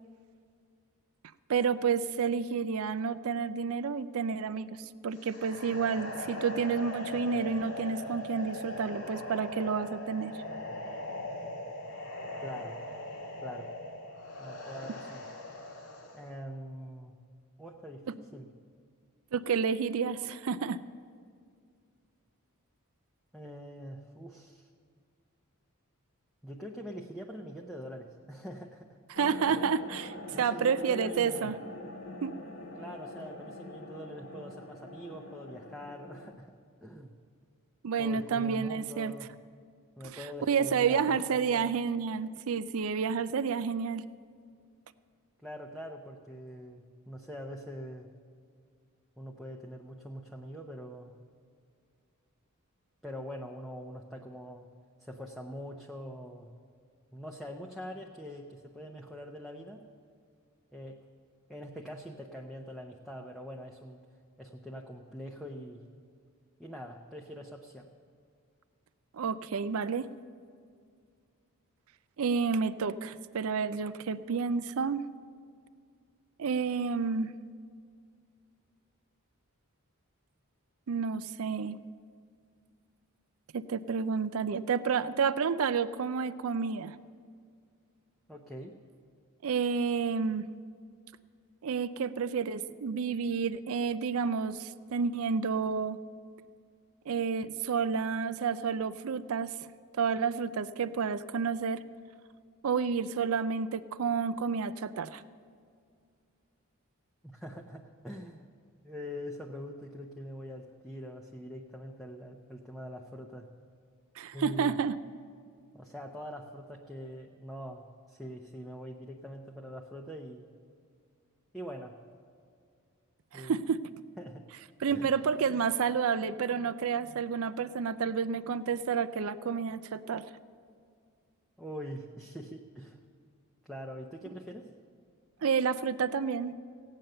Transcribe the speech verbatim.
Pero pues elegiría no tener dinero y tener amigos, porque pues igual si tú tienes mucho dinero y no tienes con quién disfrutarlo, pues ¿para qué lo vas a tener? Claro, claro, tienes toda la razón. Em, oh, está difícil. ¿Tú qué elegirías? Eh, uf. Yo creo que me elegiría por el millón de dólares. O Con ese sea, millón de prefieres eso. dólares, claro, o sea, con ese millón de dólares puedo hacer más amigos, puedo viajar, puedo Bueno, descubrir el también es cierto. mundo, me puedo Uy, eso descubrir de viajar nuevas sería cosas. genial. Sí, sí, de viajar sería genial. Claro, claro, porque, no sé, a veces uno puede tener mucho, mucho amigo, pero, pero bueno, uno, uno está como, se esfuerza mucho. No sé, hay muchas áreas que, que se puede mejorar de la vida. Eh, en este caso, intercambiando la amistad, pero bueno, es un, es un tema complejo y, y nada, prefiero esa opción. Ok, vale. Eh, me toca. Espera a ver yo qué pienso. Em, no sé. ¿Qué te preguntaría? Te, pro- te voy a preguntar algo como de comida. Ok. Em, eh, ¿qué prefieres? ¿Vivir, eh, digamos, teniendo eh, sola, o sea, solo frutas, todas las frutas que puedas conocer, o vivir solamente con comida chatarra? Eh, esa pregunta creo que me voy al tiro, así directamente al, al- al tema de las frutas. Eh, o sea, todas las frutas que... No, sí, sí, me voy directamente para la fruta y, y bueno. eh, Primero porque es más saludable, pero no creas, alguna persona tal vez me contestará que la comida chatarra. Uy, claro, ¿y tú qué prefieres? Eh, la fruta también.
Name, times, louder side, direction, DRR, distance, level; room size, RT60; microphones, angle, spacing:
voice 1, 1.5-10.3 19.3-20.8 29.1-31.6 32.2-32.3 37.8-39.1 40.1-44.0 69.1-70.1 72.2-75.0 76.4-77.3 80.9-81.8 83.5-87.0 89.4-90.4 91.6-96.0 97.1-99.5 99.9-101.8 102.6-105.2 114.2-115.0 123.3-123.8 124.8-130.2 135.4-136.5, right 6 dB, 65° right, 14 dB, 0.4 m, -30 dB
sound 1, 5.2-16.3, left 1 dB, 85° left, 1.8 m, -40 dB
voice 2, 12.4-12.8 13.4-13.7 14.4-15.2 16.1-17.2 17.6-18.5 23.3-24.7 26.4-28.9 30.3-31.5 32.8-36.5 36.8-37.1 38.0-39.3 40.0-41.8 45.4-48.1 49.2-51.1 53.0-54.7 55.0-56.5 57.1-59.8 60.7-61.0 61.5-64.0 64.4-65.8 66.6-67.9 88.3-88.8 107.2-108.5 108.8-113.5 114.3-114.8 115.7-120.5 121.5-121.9 123.3-123.6 124.2-124.4 124.9-125.1 131.6-133.0 133.6-134.7, equal, ahead, 0 dB, 0.6 m, -43 dB
sound 2, 29.1-36.3, left 2 dB, 65° left, 1.5 m, -44 dB
16.5 x 9.1 x 6.7 m, 2.2 s
head